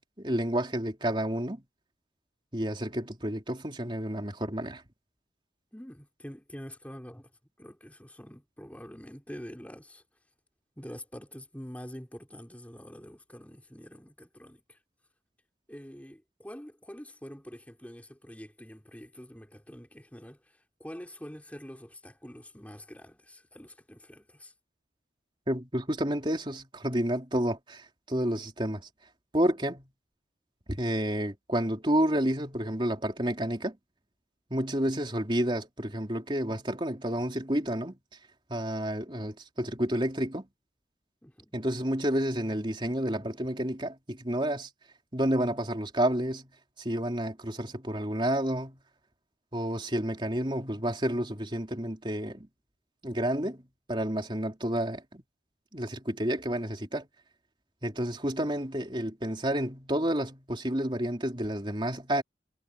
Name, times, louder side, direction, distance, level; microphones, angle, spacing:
voice 1, 0.2-1.6 2.5-4.8 25.5-28.9 29.3-29.9 30.7-33.8 34.5-38.0 38.5-40.5 41.5-44.7 45.1-46.5 46.8-48.8 49.5-52.5 53.0-53.6 53.9-55.2 55.7-57.1 57.8-62.2, right 1 dB, 25° right, 3.5 m, -30 dB
voice 2, 5.7-7.3 7.6-10.0 10.8-14.8 15.7-24.5 41.2-41.5, equal, 10° left, 4.4 m, -46 dB
head